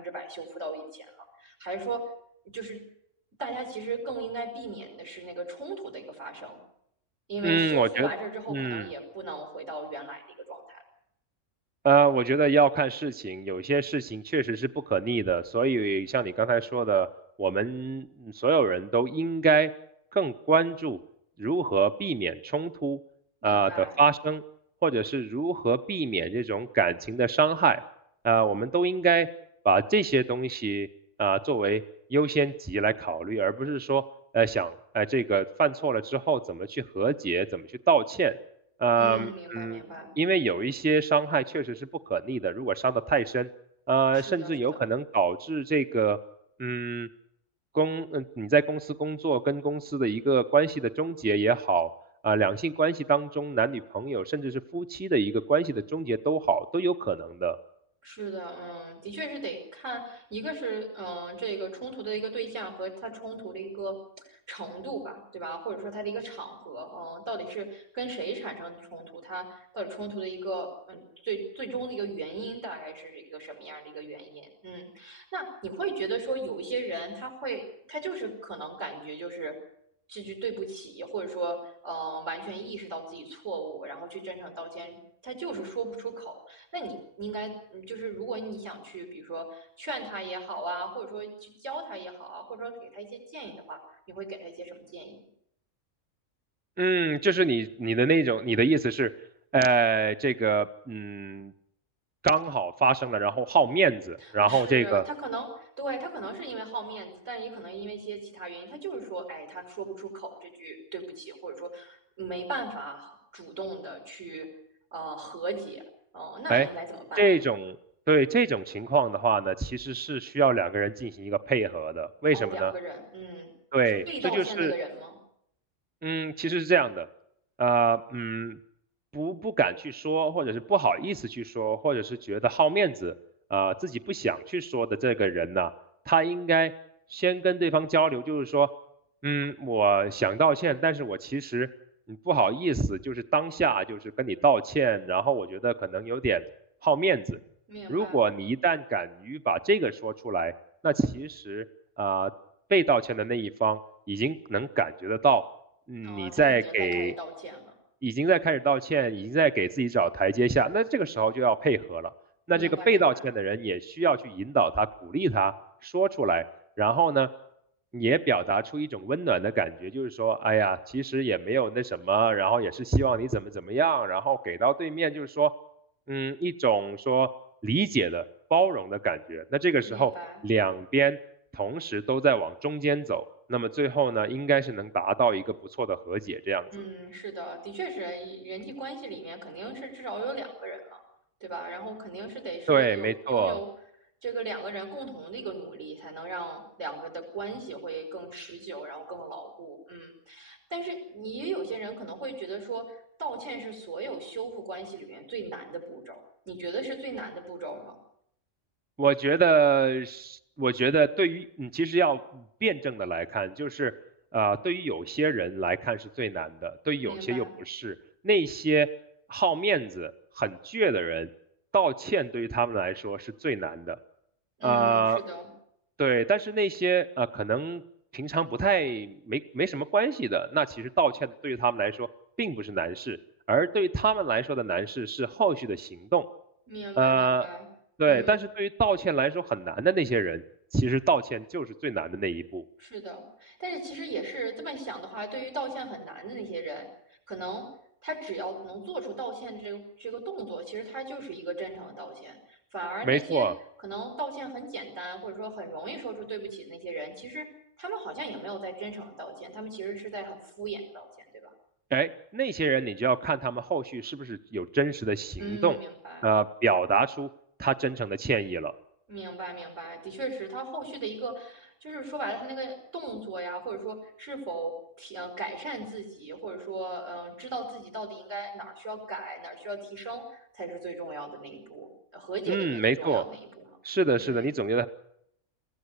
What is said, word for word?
之百修复到以前了，还是说就是大家其实更应该避免的是那个冲突的一个发生，因为嗯，修复我觉得，完事之后可能嗯。也不能回到原来的一个状态了。呃，我觉得要看事情，有些事情确实是不可逆的，所以像你刚才说的，我们嗯所有人都应该更关注如何避免冲突呃的明白，发生，或者是如何避免这种感情的伤害。呃，我们都应该把这些东西呃作为优先级来考虑，而不是说呃想呃这个犯错了之后怎么去和解，怎么去道歉。呃嗯，明白嗯，明白，因为有一些伤害确实是不可逆的，如果伤得太深，呃，是的，甚至有可是的，能导致这个，嗯，公嗯，你在公司工作跟公司的一个关系的终结也好，啊、两性关系当中男女朋友甚至是夫妻的一个关系的终结都好，都有可能的。是的，嗯，的确是得看，一个是嗯、呃这个冲突的一个对象和他冲突的一个程度吧，对吧？或者说他的一个场合，嗯、到底是跟谁产生的冲突，他到底冲突的一个嗯最最终的一个原因大概是一个什么样的一个原因？嗯，那你会觉得说有一些人他会他就是可能感觉就是这句对不起，或者说呃完全意识到自己错误，然后去真诚道歉，他就是说不出口。那你应该嗯就是如果你想去，比如说劝他也好啊，或者说去教他也好啊，或者说给他一些建议的话，你会给他一些什么建议？嗯，就是你你的那种你的意思是，呃，这个嗯，刚好发生了，然后好面子，然后这是，个他可能对，他可能是因为好面子，但也可能因为一些其他原因，他就是说，哎，他说不出口这句对不起，或者说没办法主动的去呃和解，哦、那他哎，应该怎么办呢？这种对，这种情况的话呢，其实是需要两个人进行一个配合的。为哦，什么呢？两个人，嗯，是对，这被道歉那个就是人吗？嗯，其实是这样的，呃，嗯，不不敢去说，或者是不好意思去说，或者是觉得好面子，呃，自己不想去说的这个人呢，他应该先跟对方交流，就是说，嗯，我想道歉，但是我其实嗯不好意思，就是当下就是跟你道歉，然后我觉得可能有点好面子。如明白，果你一旦敢于把这个说出来，那其实呃被道歉的那一方已经能感觉得到，嗯，你啊、他已在经在开始给道歉了，已经在开始道歉，已经在给自己找台阶下，那这个时候就要配合了。那这个明白被道歉明白，的人也需要去引导他、鼓励他说出来，然后呢，也表达出一种温暖的感觉，就是说，哎呀，其实也没有那什么，然后也是希望你怎么怎么样，然后给到对面就是说，嗯，一种说理解的、包容的感觉。那这个时候明白。两边同时都在往中间走，那么最后呢，应该是能达到一个不错的和解这样子。嗯，是的，的确是，人际关系里面肯定是至少有两个人嘛，对吧？然后肯定是得是对，没有拥有错。这个两个人共同的一个努力，才能让两个的关系会更持久，然后更牢固。嗯，但是你也有些人可能会觉得说，道歉是所有修复关系里面最难的步骤，你觉得是最难的步骤吗？我觉得是我觉得对于嗯，其实要辩证的来看，就是呃，对于有些人来看是最难的，对于有些又明白，不是。那些好面子、很倔的人，道歉对于他们来说是最难的。嗯，是呃，的，对，但是那些呃，可能平常不太没没什么关系的，那其实道歉对于他们来说并不是难事，而对于他们来说的难事是后续的行动。明白明呃，白，对，但是嗯。对于道歉来说很难的那些人，其实道歉就是最难的那一步。是的，但是其实也是这么想的话，对于道歉很难的那些人，可能他只要能做出道歉这个这个动作，其实他就是一个真诚的道歉。反而那些没错。可能道歉很简单，或者说很容易说出对不起的那些人，其实他们好像也没有在真诚的道歉，他们其实是在很敷衍的道歉，对吧？哎，那些人你就要看他们后续是不是有真实的行嗯，动，明白。呃，表达出他真诚的歉意了。明白明白，的确是他后续的一个，就是说白了，他那个动作呀，或者说是否提呃改善自己，或者说呃知道自己到底应该哪儿需要改，哪儿需要提升，才是最重要的那一步，呃和解里嗯，面最重要的那没错，一步嘛。是的，是的，你嗯。总结的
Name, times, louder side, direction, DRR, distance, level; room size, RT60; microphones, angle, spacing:
voice 1, 0.0-2.0 2.5-2.8 3.4-6.6 7.3-10.2 10.5-10.8 23.4-24.0 39.0-40.1 44.1-44.9 58.0-79.6 80.1-85.0 85.2-93.8 94.1-95.3 104.2-114.5 114.9-115.8 116.1-117.3 122.3-123.5 123.9-125.2 147.7-148.3 156.0-157.7 162.5-163.3 179.8-180.4 186.7-191.0 191.4-193.7 194.2-208.0 217.0-217.6 224.6-225.5 236.7-237.7 238.0-238.4 242.8-247.7 248.0-253.5 253.8-257.5 257.8-261.1 261.3-261.5 265.4-266.3 269.1-283.8 284.2-284.5, right 3 dB, 85° right, 3 dB, 5.3 m, -37 dB
voice 2, 7.4-8.1 8.5-8.9 11.8-17.1 17.4-19.7 20.1-21.0 21.4-23.0 23.4-24.4 24.8-27.8 28.2-29.3 29.6-30.9 31.2-31.8 32.1-34.0 34.3-38.3 38.8-39.8 40.2-43.5 43.9-46.2 46.6-47.1 47.7-51.9 52.2-57.6 96.8-99.1 99.5-101.5 102.2-105.0 116.5-116.7 117.2-117.8 118.1-122.7 123.7-124.0 124.3-124.7 126.0-127.1 127.6-128.6 129.1-133.1 133.5-135.7 136.1-136.7 137.1-138.7 139.2-141.7 142.3-146.4 146.8-147.4 147.9-150.5 150.8-151.6 152.0-152.3 152.7-153.8 154.1-155.4 155.9-157.1 158.0-162.1 162.5-165.5 165.8-166.4 166.8-167.3 167.9-175.5 176.1-177.3 177.6-178.2 178.5-180.1 180.4-181.2 181.5-186.7 192.7-193.6 209.0-212.2 212.6-213.9 214.3-218.0 218.2-218.9 219.3-220.1 220.4-221.3 221.7-224.0 224.6-225.2 226.0-227.8 228.1-232.1 232.4-233.2 233.5-236.2 237.0-237.5 238.0-240.4 240.7-242.6 253.0-253.5 261.9-265.8 266.2-267.3 267.6-268.7 282.5-283.3 283.8-284.9, right 5 dB, 10° right, 12 dB, 0.5 m, -26 dB
23.0 x 16.0 x 8.3 m, 0.73 s
omnidirectional pair, 1.3 m